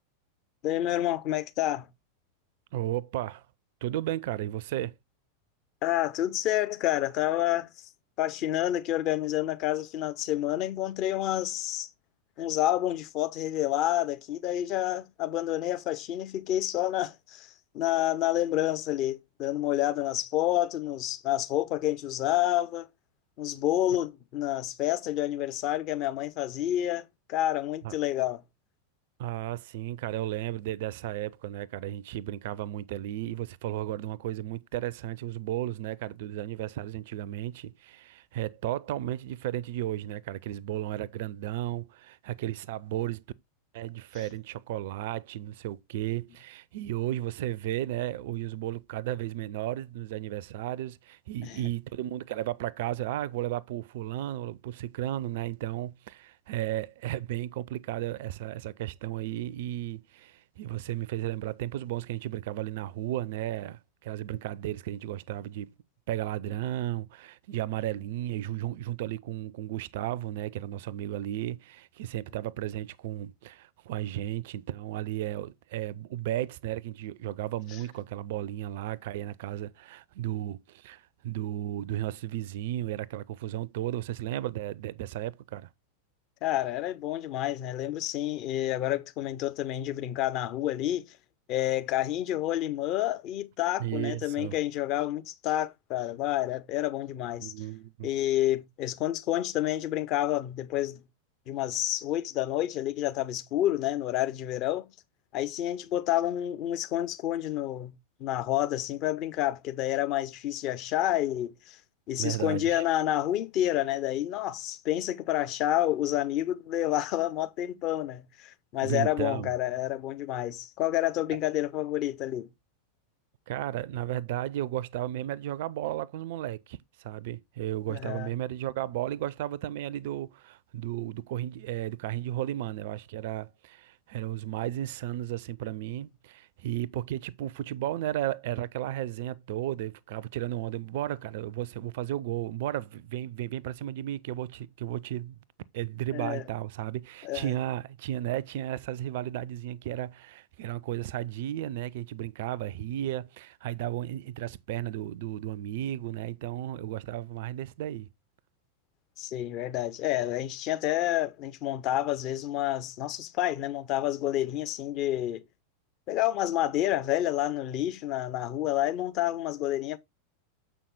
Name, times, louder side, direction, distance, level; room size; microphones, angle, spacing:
voice 1, 0.6-1.9 5.8-7.7 8.2-11.9 12.4-17.5 17.7-22.9 23.4-28.4 51.4-51.6 86.4-91.1 91.5-97.5 98.0-101.0 101.5-104.9 105.3-107.9 108.2-111.8 112.1-122.5 127.9-128.3 146.1-146.4 147.2-147.5 159.2-165.4 166.1-170.0, left 13 dB, 40° left, 0.9 m, -29 dB
voice 2, 2.7-3.5 3.8-4.9 27.8-27.9 29.2-43.2 43.7-65.7 66.1-85.7 93.8-94.5 97.4-98.1 112.2-112.8 118.8-119.5 123.5-145.4 145.7-158.1, right 13 dB, 50° right, 0.5 m, -34 dB
7.3 x 5.7 x 4.1 m
figure-of-eight pair, 90°, 0 cm